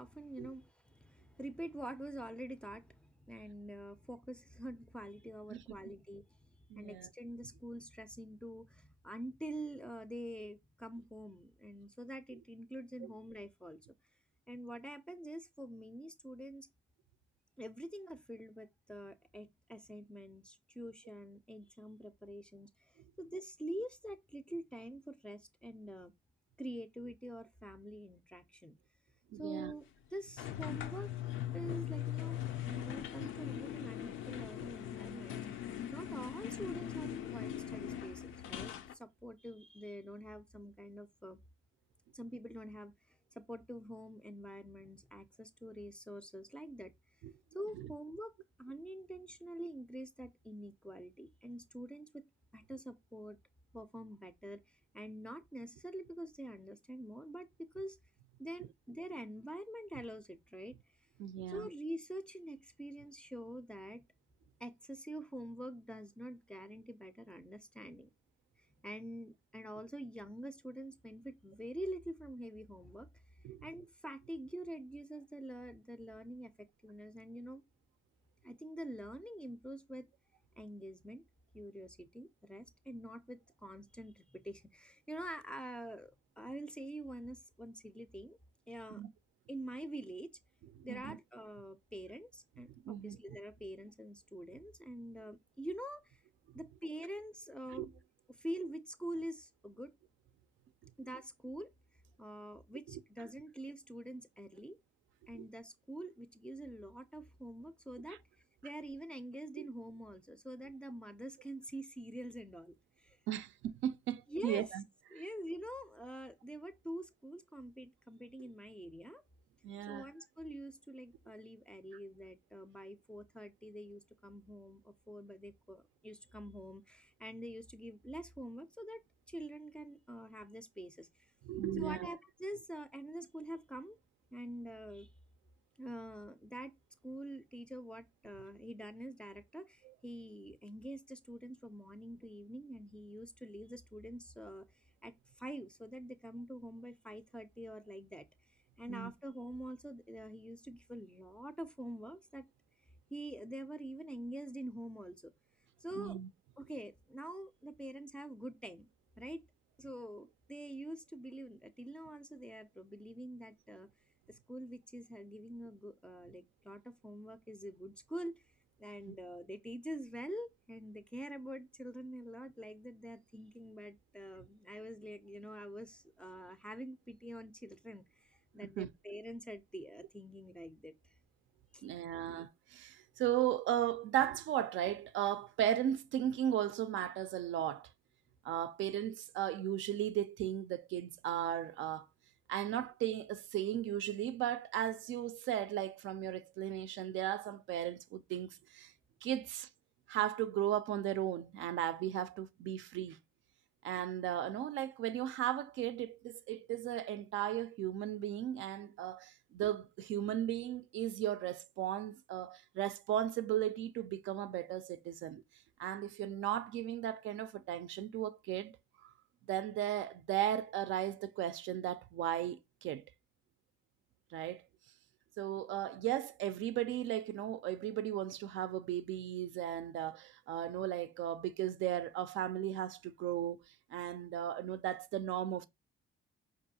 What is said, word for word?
often, you know, repeat what was already taught and uh, focus on quality over quality and Yeah. extend the school stress into until uh, they come home, and so that it includes in home life also. And what happens is for many students everything are filled with uh, a- assignments, tuition, exam preparations, so this leaves that little time for rest and uh, creativity or family interaction. Yeah. So this homework is like, you know, when it comes to homework and unedited learning environments, not all students have quiet study spaces, right? Supportive, they don't have some kind of uh, some people don't have supportive home environments, access to resources like that. So homework unintentionally increase that inequality, and students with better support perform better, and not necessarily because they understand more, but because then their environment allows it, right? So Yeah. research and experience show that excessive homework does not guarantee better understanding, and and also younger students benefit very little from heavy homework, and fatigue reduces the lear- the learning effectiveness. And you know, I think the learning improves with engagement, curiosity, rest, and not with constant repetition. You know, i, uh, I will say you one is one silly thing. Yeah, in my village there are Mhm. uh, parents, and obviously Mhm. there are parents and students, and uh, you know, the parents uh, feel which school is good, the school uh, which doesn't leave students early, and the school which gives a lot of homework so that they are even engaged in home also, so that the mothers can see serials and all. Yeah. Yes, yes, you know, uh, there were two schools compete competing in my area. So Yeah. one school used to like uh, leave early, that uh, by four thirty they used to come home, or four but they co- used to come home, and they used to give less homework so that children can uh, have their spaces. So what Yeah. happens is uh, another school have come, and uh, uh, that school teacher, what uh, he done is, director, he engaged the students from morning to evening, and he used to leave the students uh, at five so that they come to home by five thirty or like that. And Mm. after home also, uh, he used to give a lot of homeworks, that he they were even engaged in home also. Yeah. So okay, now the parents have good time, right? So they used to believe, till now also they are believing that uh, the school which is uh, giving a go- uh, like lot of homework is a good school, and uh, they teach us well, and they care about children a lot, like that they are thinking. But uh, I was like, you know, I was uh, having pity on children, that their parents are t- uh, thinking like that. Yeah. So uh, that's what, right? Uh, parents thinking also matters a lot. Uh, parents uh, usually they think the kids are. Uh, I'm not ta- saying usually, but as you said, like from your explanation, there are some parents who thinks kids have to grow up on their own, and uh, we have to be free. And uh, you know, like when you have a kid, it is it is an entire human being, and uh, the human being is your response uh, responsibility to become a better citizen. And if you're not giving that kind of attention to a kid, then there there arise the question that why kid, right? So uh, yes, everybody, like you know, everybody wants to have a babies, and uh, uh, you know, like uh, because their uh, family has to grow, and uh, you know, that's the norm of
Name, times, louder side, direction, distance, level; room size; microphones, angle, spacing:
voice 1, 0.0-13.8 14.5-16.7 17.6-22.9 23.2-26.1 26.6-28.8 29.4-31.1 31.5-35.5 35.9-41.4 42.1-46.9 47.5-48.3 48.6-52.3 52.5-53.4 53.7-54.6 54.9-58.0 58.4-60.8 61.5-64.0 64.6-68.1 68.8-73.1 73.6-77.6 78.4-80.1 80.6-81.2 81.5-88.4 88.7-89.0 89.5-90.4 90.8-96.2 96.5-97.9 98.3-99.9 101.0-101.7 102.2-104.8 105.3-108.2 108.6-113.2 114.3-114.7 115.1-119.2 119.9-129.0 129.3-131.1 131.8-134.0 134.3-135.1 135.8-136.7 137.0-144.7 145.0-148.3 148.8-152.4 153.1-155.3 155.8-156.2 156.6-158.9 159.2-159.4 159.8-163.9 164.3-168.4 168.8-180.9 181.7-181.9, right 1 dB, 5° left, 0.4 m, -46 dB
voice 2, 6.7-7.1 13.0-13.1 29.3-29.7 47.2-47.3 47.8-47.9 61.2-61.7 73.4-73.6 89.0-89.1 90.9-91.2 92.9-93.2 97.7-97.9 109.6-109.7 113.3-114.8 119.6-120.0 131.5-132.1 148.9-149.1 156.0-156.3 169.1-169.2 178.8-178.9 181.8-187.9 188.4-192.1 192.5-198.9 199.2-199.7 200.1-203.2 203.8-215.4 215.8-218.8 219.0-219.1 219.5-223.0 224.3-224.6 225.4-233.6 233.9-235.7, right 11 dB, 75° right, 0.4 m, -36 dB
sound 1, 30.4-38.9, left 11 dB, 80° left, 0.4 m, -41 dB
4.6 x 2.5 x 2.7 m
cardioid pair, 90°, 20 cm